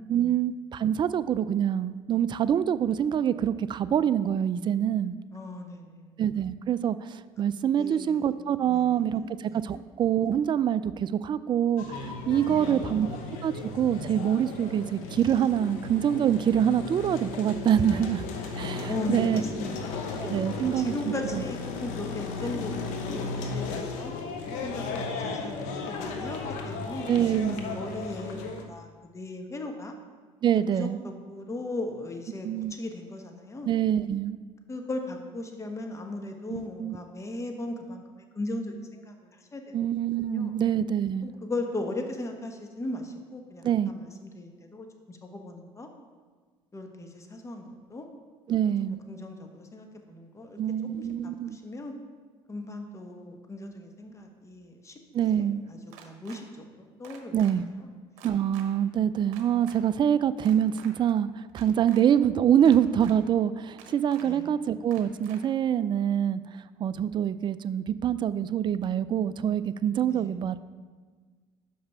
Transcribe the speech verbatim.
음, 반사적으로 그냥 너무 자동적으로 생각이 그렇게 가버리는 거예요 이제는. 아 네네. 네네. 그래서 말씀해 주신 그때 것처럼 이렇게 제가 적고 혼잣말도 계속하고 이거를 반복해 가지고 제 머릿속에 이제 길을 하나 긍정적인 길을 하나 뚫어야 될 것 같다는 어 네 네. 네네 생각이 듭니다. 지금까지 그렇게 부정적으로 생각하면서 생각을 자신한테 하셨거든요. 그랬더니 네. 머리에 막 뇌의 회로가 네네. 긍정적으로 이제 음. 구축이 된 거잖아요. 네. 그걸 바꾸시려면 아무래도 뭔가 매번 그만큼의 긍정적인 생각을 하셔야 되는 음 거니깐요. 꼭 네네. 그걸 또 어렵게 생각하시지는 마시고 그냥 아까 네. 말씀드린 대로 쪼끔 적어 보는 거 요렇게 이제 사소한 것도 요렇게 쪼끔 네. 긍정적으로 생각해 보는 거 이렇게 쪼끔씩 음. 바꾸시면 금방 또 긍정적인 생각이 쉽게 네. 아주 그냥 무의식적으로 떠오를 네. 거예요. 네. 아 네네. 아 제가 새해가 되면 진짜 당장 내일부터 오늘부터라도 시작을 해 네. 가지고 진짜 새해에는 어 저도 이게 좀 비판적인 소리 말고 저에게 긍정적인 네. 말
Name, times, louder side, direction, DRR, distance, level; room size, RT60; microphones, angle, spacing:
voice 1, 0.1-5.1 6.2-9.4 9.6-12.0 12.3-13.1 13.4-18.3 18.5-19.4 20.2-20.9 21.3-21.4 27.1-27.6 30.4-31.0 32.4-32.7 33.6-34.4 36.5-37.0 39.7-41.3 43.6-43.9 48.5-49.0 50.6-51.6 55.1-55.6 57.3-57.6 58.2-70.6, right 9 dB, 35° right, 15 dB, 0.3 m, -25 dB
voice 2, 5.3-6.2 7.8-8.4 8.6-9.8 12.4-13.1 18.9-24.1 24.6-25.6 25.9-28.9 29.1-29.9 30.7-33.7 34.7-39.7 40.3-40.5 41.2-45.9 46.7-48.1 48.5-48.6 49.1-50.6 50.9-51.9 52.5-55.4 55.7-57.4 64.2-64.4 70.1-70.3, left 2 dB, 25° left, 4 dB, 1.1 m, -38 dB
sound 1, 11.8-28.6, left 4 dB, 80° left, 0.9 m, -35 dB
sound 2, 55.9-56.4 57.0-57.5 58.2-58.7 59.3-59.8 60.4-60.9 61.5-62.0 62.7-63.1 63.8-64.3 64.9-65.4, right 8 dB, 75° right, 0.9 m, -49 dB
5.8 x 5.4 x 6.8 m, 1.5 s
supercardioid pair, 85°, 13 cm